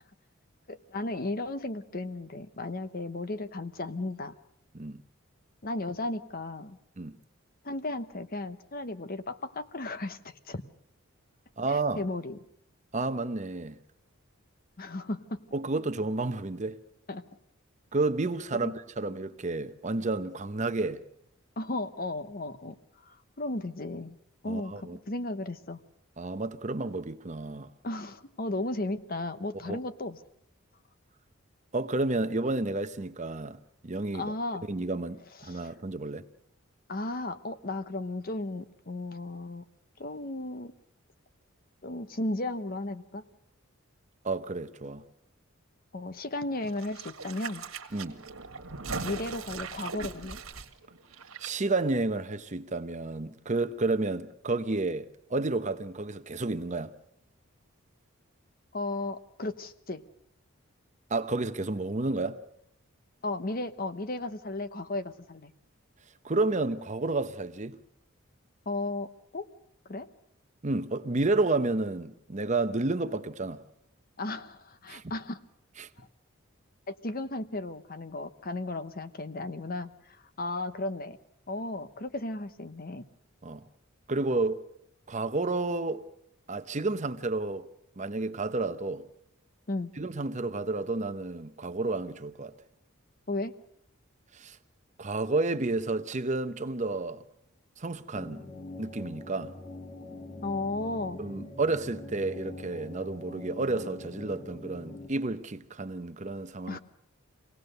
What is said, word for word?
그, 나는 이런 생각도 했는데, 만약에 머리를 감지 않는다. 음, 난 여자니까 음. 상대한테 그냥 차라리 머리를 빡빡 깎으라고 할 수도 있잖아. 아, 대머리. 아, 맞네. 어, 그것도 좋은 방법인데. 그 미국 사람들처럼 이렇게 완전 광나게, 어, 어, 어, 어. 그러면 되지. 어, 그, 아, 그 생각을 했어. 아, 맞다. 그런 방법이 있구나. 어, 너무 재밌다. 뭐 다른 어, 것도 없어. 어, 그러면 이번에 내가 했으니까 영희, 영희 아, 네가 만 하나 던져볼래? 아, 어, 나 그럼 좀, 어, 좀, 좀 진지한 걸로 하나 해볼까? 어, 그래, 좋아. 어, 시간 여행을 할 수 있다면, 음. 미래로 갈래, 과거로 갈래? 시간 여행을 할 수 있다면, 그, 그러면 거기에 어디로 가든 거기서 계속 있는 거야? 어, 그렇지. 아, 거기서 계속 머무는 거야? 어, 미래, 어, 미래에 가서 살래, 과거에 가서 살래? 그러면 과거로 가서 살지? 어, 어? 그래? 음, 어, 미래로 가면은 내가 늙는 것밖에 없잖아. 아, 지금 상태로 가는 거, 가는 거라고 생각했는데 아니구나. 아, 그렇네. 어, 그렇게 생각할 수 있네. 어. 그리고 과거로, 아, 지금 상태로 만약에 가더라도, 응. 지금 상태로 가더라도 나는 과거로 가는 게 좋을 것 같아. 왜? 과거에 비해서 지금 좀 더 성숙한 느낌이니까, 어, 좀 어렸을 때 이렇게 나도 모르게 어려서 저질렀던 그런 이불킥 하는 그런 상황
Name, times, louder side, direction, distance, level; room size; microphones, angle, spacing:
voice 1, 0.7-4.3 5.6-6.8 7.6-10.6 11.7-12.4 14.8-15.4 17.1-17.2 18.6-18.7 21.6-22.8 23.0-24.2 24.4-25.8 27.8-30.2 34.1-34.6 35.4-35.7 36.9-39.6 40.0-40.7 41.8-43.2 45.9-47.6 49.0-50.4 58.7-60.0 63.2-65.5 68.7-69.5 69.9-70.1 74.2-75.4 76.0-76.1 76.9-81.2 81.5-83.1 89.7-89.9 93.3-93.5 100.4-101.2 106.7-106.8, left 2 dB, 45° left, 1.0 m, -35 dB
voice 2, 11.6-12.0 12.9-13.8 15.5-16.8 17.9-21.0 24.5-25.0 26.2-27.7 29.7-29.8 31.7-34.3 34.7-36.2 44.2-45.0 47.9-48.2 51.4-56.9 61.1-62.4 66.2-67.8 70.6-73.6 74.9-75.0 75.8-75.9 83.4-83.6 84.1-84.6 85.1-86.0 86.5-87.7 88.0-89.1 90.0-92.5 94.3-94.6 95.0-97.2 97.8-98.4 98.8-99.5 101.2-106.8, right 2 dB, 35° right, 0.8 m, -31 dB
sound 1, 46.7-51.5 51.8-51.9, right 4 dB, 85° right, 1.7 m, -40 dB
sound 2, 98.1-105.1, left 2 dB, 25° left, 1.5 m, -44 dB
24.5 x 18.0 x 6.7 m
head